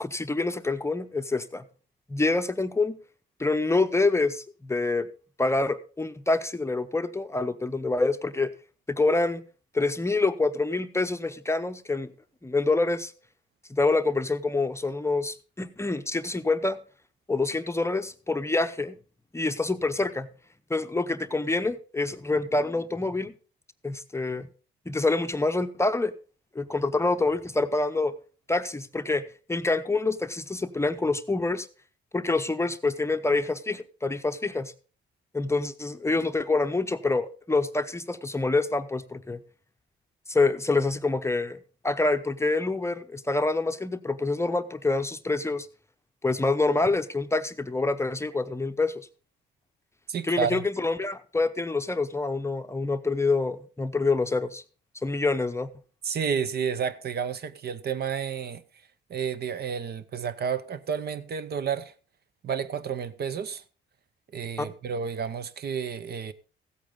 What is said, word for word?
si tú vienes a Cancún, es esta. Llegas a Cancún, pero no debes de pagar un taxi del aeropuerto al hotel donde vayas porque te cobran tres mil o cuatro mil pesos mexicanos, que en, en dólares, si te hago la conversión, como son unos ciento cincuenta o doscientos dólares por viaje, y está súper cerca. Entonces, lo que te conviene es rentar un automóvil, este, y te sale mucho más rentable eh, contratar un automóvil que estar pagando taxis, porque en Cancún los taxistas se pelean con los Ubers, porque los Ubers pues tienen tarifas, fija, tarifas fijas. Entonces, ellos no te cobran mucho, pero los taxistas pues se molestan, pues, porque se, se les hace como que, ah, caray, ¿por qué el Uber está agarrando más gente? Pero pues es normal porque dan sus precios pues más normales que un taxi que te cobra tres mil, cuatro mil pesos. Sí, que claro. Me imagino que en Colombia todavía tienen los ceros, ¿no? Aún no, aún no ha perdido, no han perdido los ceros. Son millones, ¿no? Sí, sí, exacto. Digamos que aquí el tema de, eh, de- el, pues acá actualmente el dólar vale cuatro mil pesos, Ah, eh, pero digamos que eh,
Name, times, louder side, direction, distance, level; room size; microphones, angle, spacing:
voice 1, 0.0-1.6 2.1-3.0 3.4-5.1 5.4-8.5 8.9-9.4 9.7-12.1 12.4-13.1 13.7-16.8 17.3-19.0 19.3-20.3 20.7-23.3 23.8-24.5 24.9-26.1 26.5-28.1 28.5-29.2 29.5-31.7 32.1-34.7 35.3-39.4 40.3-41.6 41.8-45.7 46.2-49.1 50.3-54.6 55.0-55.7 64.6-64.7, left 3 dB, 15° left, 0.7 m, -26 dB
voice 2, 50.1-50.6 56.0-58.6 59.1-61.9 62.4-63.6 64.3-66.3, right 7 dB, 55° right, 0.8 m, -31 dB
15.5 x 8.4 x 3.8 m
cardioid pair, 90°, 20 cm